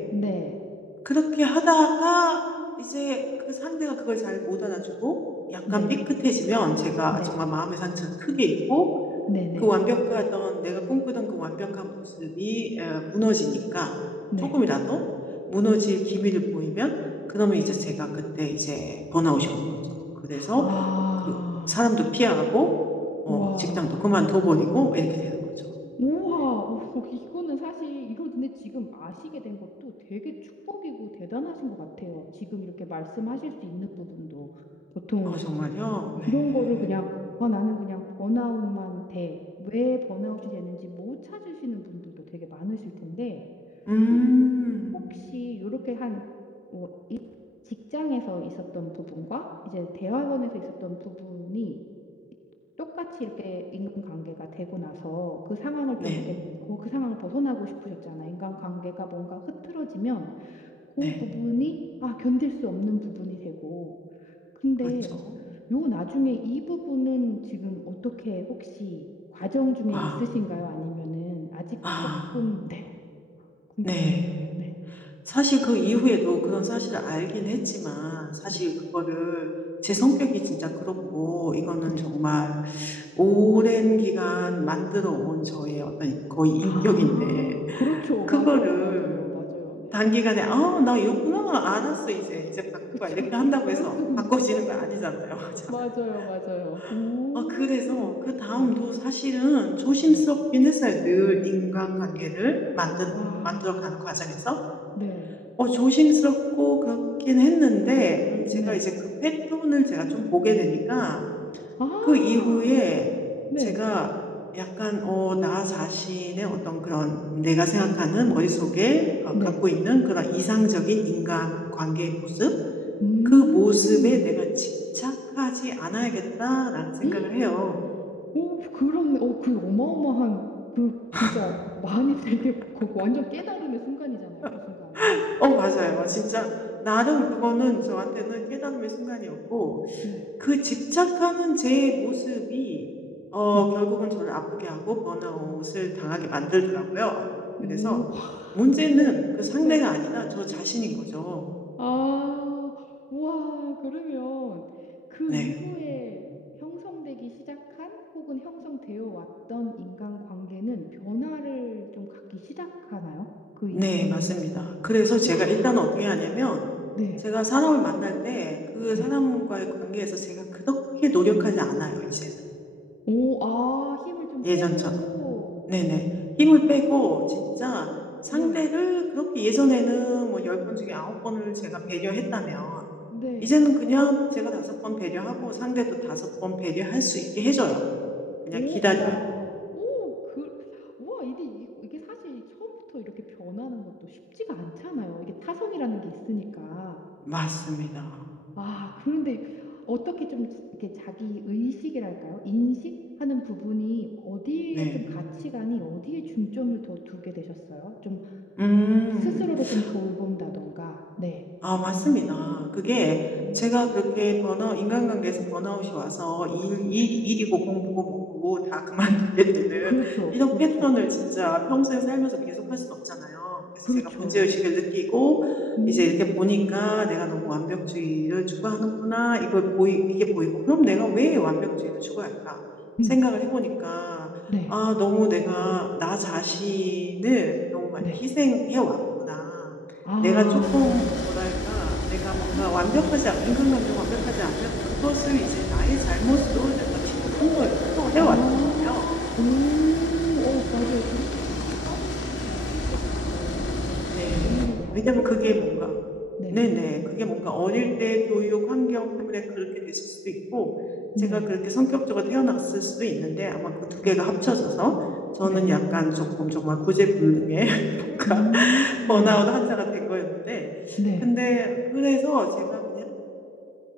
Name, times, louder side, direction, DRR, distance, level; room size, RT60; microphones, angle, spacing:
voice 1, 0.1-0.6 5.7-6.0 7.1-7.4 9.3-9.7 14.3-14.6 19.3-19.5 20.3-21.9 23.3-24.1 26.0-34.5 35.1-35.4 36.2-37.0 37.4-43.4 44.1-44.2 45.2-46.2 46.7-47.2 47.7-51.8 52.8-56.3 56.7-59.4 59.7-60.7 61.0-61.7 62.0-63.9 64.6-65.1 65.7-71.8 72.3-72.9 73.8-74.0 74.6-74.7 78.5-78.7 79.9-80.0 81.9-82.1 86.6-90.0 93.0-94.3 95.4-98.1 98.6-98.7 100.1-100.2 103.1-103.9 105.0-105.3 108.5-108.9 111.8-112.7 113.5-113.8 119.3-119.6 123.0-124.3 127.0-128.1 128.3-130.4 130.8-135.2 140.0-140.2 143.5-143.7 147.6-148.6 148.9-149.2 149.6-149.8 151.8-152.8 153.1-154.6 155.1-156.3 156.6-163.3 163.6-164.1 165.2-165.6 167.0-167.2 168.9-169.1 173.1-175.6 176.9-177.2 177.5-178.0 178.3-178.7 183.1-183.5 188.5-193.1 193.4-197.0 198.6-200.5 200.8-202.9 203.2-208.3 209.2-211.4 213.1-213.2 213.4-213.7 216.8-217.0 219.0-219.2 219.8-220.9 223.8-224.6 225.8-226.2 233.0-233.2 234.5-234.7 238.0-238.2 240.0-241.5 242.5-242.9 248.2-254.0 254.4-255.0 255.3-256.1 256.4-256.7 261.1-261.6 264.0-264.2 265.4-265.7 268.3-269.5 271.0-271.3, left 1 dB, 40° left, 5 dB, 1.2 m, -29 dB
voice 2, 1.1-2.4 2.8-3.2 3.5-5.1 5.5-5.8 6.2-8.9 9.6-11.9 12.2-13.9 14.5-15.0 15.5-16.9 17.3-19.8 20.2-20.6 21.7-22.7 23.3-25.5 35.3-36.7 43.9-45.2 56.0-56.2 61.0-61.2 65.2-65.3 69.9-70.1 71.8-72.3 73.8-74.5 75.3-79.5 79.8-87.8 88.3-89.2 89.9-92.5 93.0-93.9 94.3-95.5 97.3-104.6 105.6-107.0 107.2-108.9 109.2-111.2 112.1-113.1 113.6-114.1 114.5-119.3 119.6-122.5 123.3-127.8 131.1-131.3 134.9-136.5 136.8-140.0 140.4-142.9 143.3-147.2 147.6-148.0 148.5-151.5 155.3-155.5 163.7-166.7 167.2-170.4 171.0-172.3 174.4-174.9 175.7-176.0 176.4-177.9 178.3-182.8 183.4-187.8 188.5-189.1 197.3-198.2 204.7-205.0 208.6-209.4 211.6-213.2 213.5-219.9 220.3-223.9 224.2-225.6 225.9-231.6 232.1-232.6 233.1-234.3 234.7-239.7 240.2-240.5 240.7-249.0 254.1-254.7 254.9-255.9 256.5-260.7 261.3-263.7 264.0-264.9 265.4-273.0, left 1 dB, 10° left, 3 dB, 2.4 m, -24 dB
sound 1, 240.6-254.7, left 1 dB, 70° left, 3.3 m, -29 dB
26.5 x 25.5 x 5.5 m, 2.9 s
head